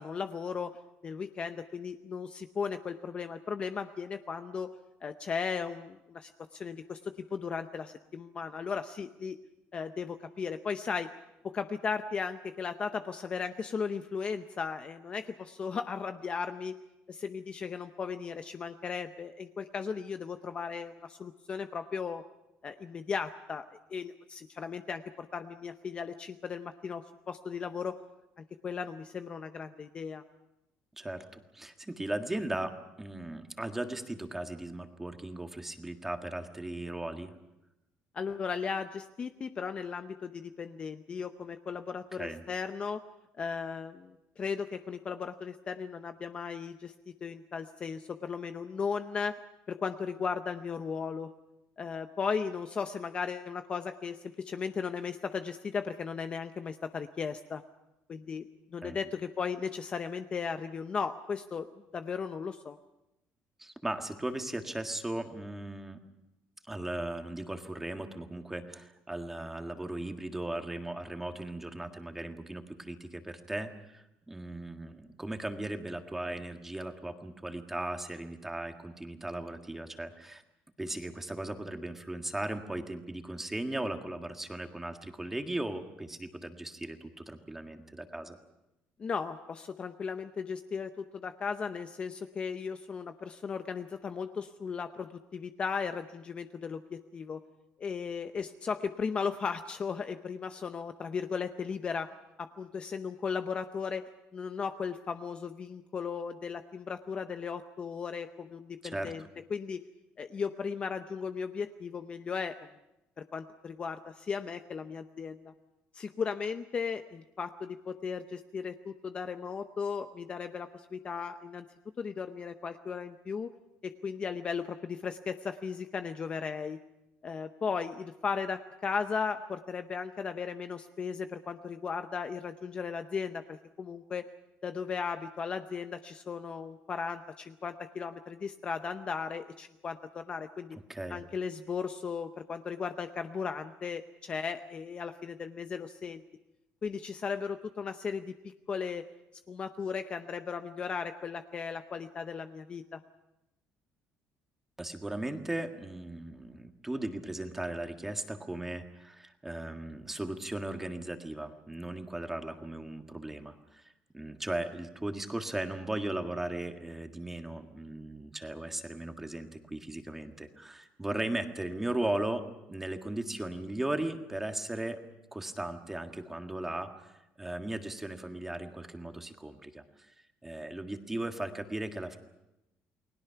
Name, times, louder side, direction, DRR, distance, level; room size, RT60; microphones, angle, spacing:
voice 1, 0.0-4.7 5.0-9.4 9.7-11.1 11.4-16.8 17.1-22.2 22.6-23.7 23.9-28.0 28.4-30.2 38.1-43.0 43.4-46.9 47.2-49.4 49.7-51.3 51.8-57.6 58.1-58.4 58.7-62.8 89.0-97.4 97.8-102.1 102.4-109.2 109.5-109.8 110.2-112.6 113.2-115.5 115.9-121.7 122.0-123.5 123.8-126.8 127.2-134.3 134.6-140.8 141.1-146.2 146.8-149.1 149.5-153.0, left 6 dB, 30° left, 8 dB, 0.7 m, -36 dB
voice 2, 31.5-37.3 42.1-42.4 58.8-59.0 63.6-66.0 66.7-80.4 80.8-88.4 108.8-109.1 140.9-141.2 154.8-175.0 175.3-180.1 180.4-182.2, right 1 dB, 10° right, 5 dB, 1.7 m, -37 dB
29.5 x 20.5 x 5.8 m, 0.91 s
cardioid pair, 160°, 4 cm